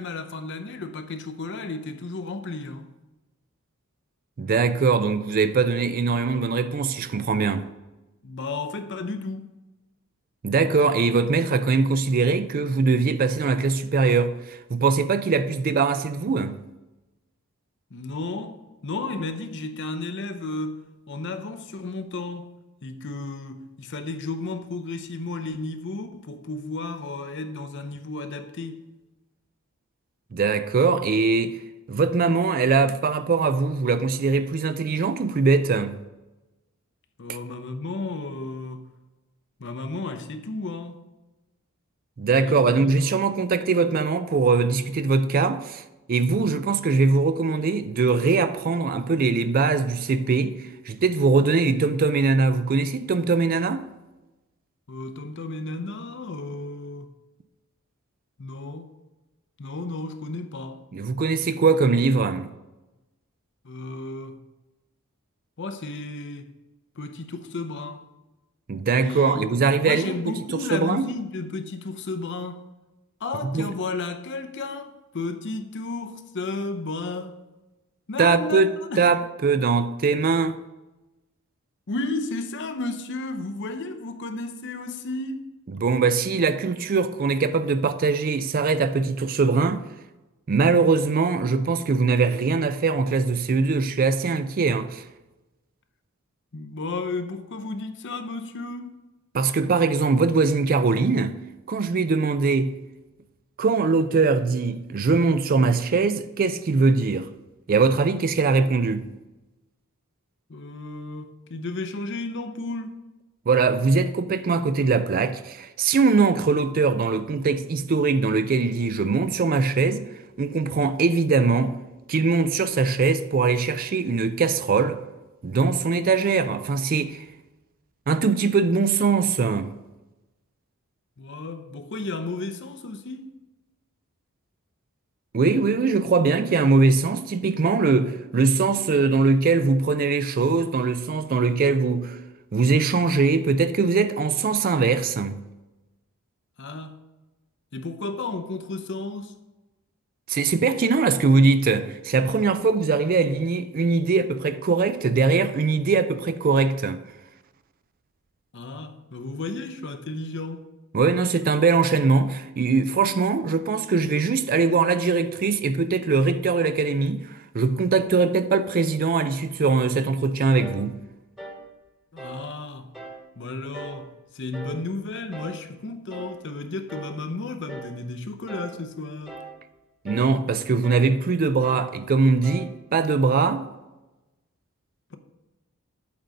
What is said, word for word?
À la fin de l'année, le paquet de chocolat, il était toujours rempli, hein. D'accord, donc vous n'avez pas donné énormément de bonnes réponses, si je comprends bien. Bah, en fait, pas du tout. D'accord, et votre maître a quand même considéré que vous deviez passer dans la classe supérieure. Vous pensez pas qu'il a pu se débarrasser de vous? Hein? Non, non, il m'a dit que j'étais un élève euh, en avance sur mon temps et que il fallait que j'augmente progressivement les niveaux pour pouvoir euh, être dans un niveau adapté. D'accord, et votre maman, elle a, par rapport à vous, vous la considérez plus intelligente ou plus bête? Euh, ma maman, euh, ma maman, elle sait tout, hein. D'accord, bah donc je vais sûrement contacter votre maman pour euh, discuter de votre cas. Et vous, je pense que je vais vous recommander de réapprendre un peu les, les bases du C P. Je vais peut-être vous redonner les Tom Tom et Nana. Vous connaissez Tom Tom et Nana? Euh, Tom Tom et Nana, euh, non, non, non, je connais pas. Vous connaissez quoi comme livre? Euh, moi, c'est Petit ours brun. D'accord, et Et vous arrivez à moi, lire j'aime Petit beaucoup ours la brun? musique de Petit ours brun. Ah, tiens, voilà quelqu'un, Petit ours brun. Tape, Nanana. tape dans tes mains. Oui, c'est ça, monsieur. Vous voyez, vous connaissez aussi. Bon, bah si la culture qu'on est capable de partager s'arrête à Petit ours brun, malheureusement, je pense que vous n'avez rien à faire en classe de C E deux. Je suis assez inquiet, hein. Bah, et pourquoi vous dites ça, monsieur? Parce que par exemple, votre voisine Caroline, quand je lui ai demandé, quand l'auteur dit je monte sur ma chaise, qu'est-ce qu'il veut dire? Et à votre avis, qu'est-ce qu'elle a répondu? Euh, il devait changer une ampoule. Voilà, vous êtes complètement à côté de la plaque. Si on ancre l'auteur dans le contexte historique dans lequel il dit je monte sur ma chaise, on comprend évidemment qu'il monte sur sa chaise pour aller chercher une casserole dans son étagère. Enfin, c'est un tout petit peu de bon sens. Ouais, pourquoi il y a un mauvais sens aussi? Oui, oui, oui, je crois bien qu'il y a un mauvais sens. Typiquement, le, le sens euh, dans lequel vous prenez les choses, dans le sens dans lequel vous, vous échangez. Peut-être que vous êtes en sens inverse. Ah, et pourquoi pas en contresens? C'est c'est pertinent là ce que vous dites. C'est la première fois que vous arrivez à aligner une idée à peu près correcte derrière une idée à peu près correcte. Ah, bah vous voyez, je suis intelligent. Ouais, non, c'est un bel enchaînement. Et franchement, je pense que je vais juste aller voir la directrice et peut-être le recteur de l'académie. Je contacterai peut-être pas le président à l'issue de ce- cet entretien avec vous. Ah, bah alors, c'est une bonne nouvelle. Moi, je suis content. Ça veut dire que ma maman, elle va me donner des chocolats ce soir. Non, parce que vous n'avez plus de bras. Et comme on dit, pas de bras.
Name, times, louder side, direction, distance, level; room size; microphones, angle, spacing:
voice 1, 0.0-2.9 8.2-9.5 17.9-20.8 21.1-22.5 22.8-28.8 37.2-38.9 39.6-41.0 42.4-43.1 54.9-57.1 58.4-58.9 59.6-60.8 63.6-64.4 65.6-66.5 67.0-68.0 69.0-69.6 69.8-72.7 73.2-77.4 78.1-79.1 81.9-85.4 96.5-99.0 110.5-113.0 131.2-133.3 146.6-147.0 147.7-149.3 158.5-160.7 172.1-172.9 173.4-179.4, left 3 dB, 55° left, 0.7 m, -33 dB
voice 2, 4.4-7.7 10.4-16.6 30.3-31.6 31.9-36.0 42.2-45.8 46.1-50.6 50.9-53.8 60.9-62.5 68.7-71.1 73.4-73.7 78.2-78.7 79.0-80.6 85.7-89.8 90.5-95.0 99.3-101.4 101.7-102.7 103.6-107.3 107.7-109.1 113.5-120.1 120.4-121.8 122.1-125.0 125.4-127.2 128.1-129.7 135.3-142.2 142.5-145.4 150.3-157.0 160.9-171.0 180.0-183.6, right 4 dB, 40° right, 0.4 m, -21 dB
sound 1, 170.6-170.9 171.4-171.7 172.2-172.5 172.9-173.2 173.7-174.1 174.5-174.8 175.3-175.6 176.1-176.4 176.9-177.2 177.7-178.0 178.5-178.8 179.3-179.6 180.1-180.3 180.8-181.1 181.6-181.9 182.4-182.7, right 3 dB, ahead, 1.2 m, -39 dB
8.4 x 3.9 x 6.4 m
head